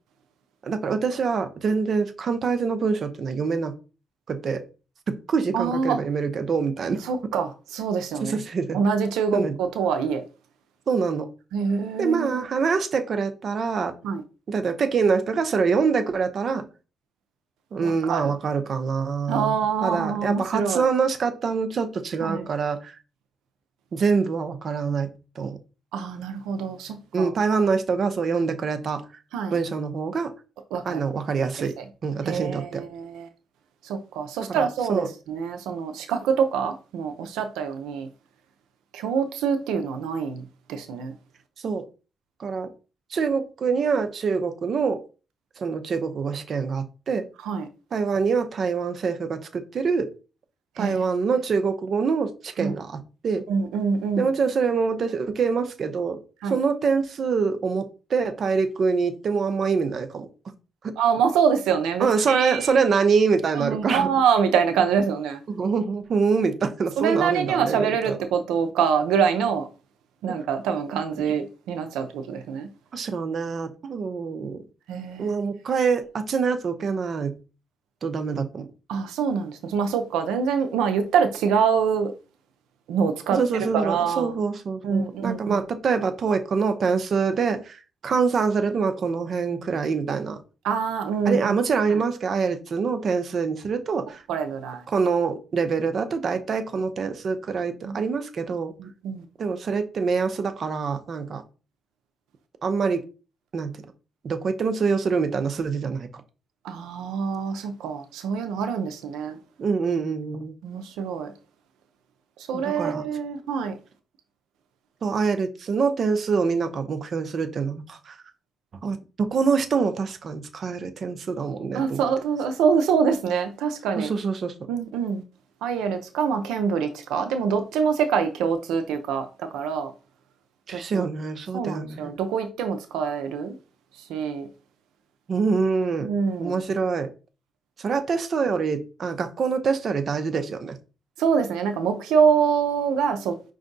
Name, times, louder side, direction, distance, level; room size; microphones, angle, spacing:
voice 1, 0.6-3.8 4.3-4.6 5.1-7.0 8.2-8.8 9.3-9.5 10.9-11.3 12.0-13.9 14.5-16.7 17.7-23.0 23.9-25.6 27.1-29.1 29.5-30.3 30.8-31.7 32.0-32.8 34.5-35.1 41.6-41.8 42.4-42.7 43.1-45.0 45.6-47.3 47.9-50.1 50.8-53.4 54.2-56.2 56.4-60.3 60.8-61.0 62.0-64.1 65.5-68.2 70.3-70.4 72.9-74.6 75.2-77.4 78.0-78.7 83.3-90.4 91.2-94.2 94.9-98.7 99.4-101.4 102.6-103.0 103.5-103.8 104.2-106.1 109.6-110.5 112.5-113.0 115.0-118.2 118.8-122.0 124.0-124.5 130.7-132.1 135.3-136.1 136.4-137.1 137.8-140.8, right 5 dB, 50° right, 0.6 m, -25 dB
voice 2, 5.5-6.0 7.0-8.3 8.7-10.2 11.5-12.5 14.0-14.2 17.8-18.3 19.3-20.8 22.2-22.4 25.9-27.3 29.3-29.6 30.7-31.0 31.8-31.9 32.2-33.3 33.8-38.1 38.9-41.1 47.4-47.7 50.8-51.0 52.6-52.7 53.5-54.3 56.4-56.6 61.0-62.8 63.5-65.4 67.0-69.7 70.2-72.7 74.9-75.3 78.9-82.1 82.9-83.4 83.7-84.4 84.8-85.6 90.6-91.6 91.9-92.0 94.3-94.8 97.8-98.0 98.8-99.2 106.6-109.4 110.6-111.3 112.4-113.8 121.7-124.1 124.7-125.2 125.6-129.9 130.7-131.0 131.5-133.5 134.1-134.5 136.0-136.6 137.9-138.0 141.2-143.4, right 6 dB, 90° right, 0.5 m, -25 dB
5.3 x 2.4 x 3.9 m
cardioid pair, 90°, 0 cm